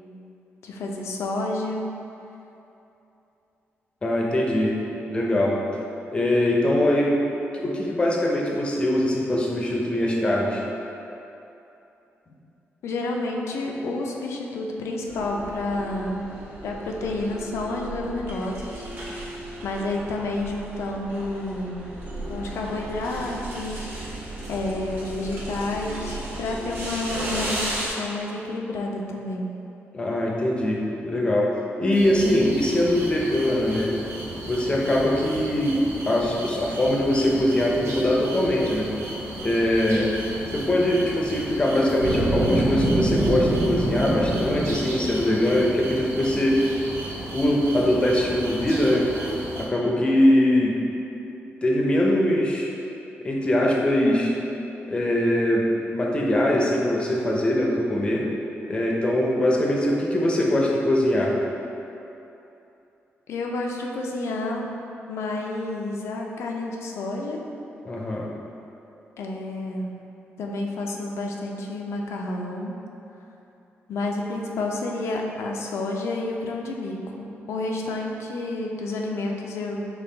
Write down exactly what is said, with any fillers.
de fazer soja. Ah, entendi. Legal. Eh, então aí, o que que basicamente você usa, assim, para substituir as carnes? Geralmente, o substituto principal para para proteína são as leguminosas, mas aí também juntando com os carboidratos, é, vegetais, para ter uma alimentação mais equilibrada também. Ah, entendi. Legal. E assim, e sendo vegana, né, você acaba que a su a forma de você cozinhar tem que mudar totalmente, né. Eh, você pode, tipo assim, explicar basicamente algumas coisas que você gosta de cozinhar bastante, assim, sendo vegana, que acredito que você, por adotar esse estilo de vida, acabou que teve menos, entre aspas, eh, materiais, assim, para você fazer, né, para comer. Eh, então, basicamente, assim, o que que você gosta de cozinhar? Eu gosto de cozinhar mais a carne de soja. Aham. É, também faço bastante macarrão, mas o principal seria a soja e o grão de bico. O restante dos alimentos eu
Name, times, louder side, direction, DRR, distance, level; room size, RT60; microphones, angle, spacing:
voice 1, 0.6-1.9 12.8-16.3 16.6-18.9 19.6-21.9 22.3-29.5 63.3-64.7 65.1-67.4 69.2-69.9 70.4-72.8 73.9-79.9, left 2 dB, 85° left, 0 dB, 0.5 m, -30 dB
voice 2, 4.0-4.8 5.1-5.6 6.1-7.2 7.5-10.6 29.9-33.9 34.4-38.9 39.4-40.1 40.5-46.6 47.3-49.1 49.6-50.7 51.6-52.7 53.2-54.4 54.9-58.3 58.6-61.4 67.8-68.3, left 1 dB, 25° left, -2 dB, 0.5 m, -22 dB
sound 1, 15.1-27.9, right 1 dB, 55° right, 1.1 m, -35 dB
sound 2, 31.9-49.7, right 1 dB, 80° right, 0.8 m, -35 dB
Boom, 42.0-45.1, right 2 dB, 35° right, 0.5 m, -25 dB
5.4 x 2.3 x 3.8 m, 2.9 s
wide cardioid pair, 165°, 5 cm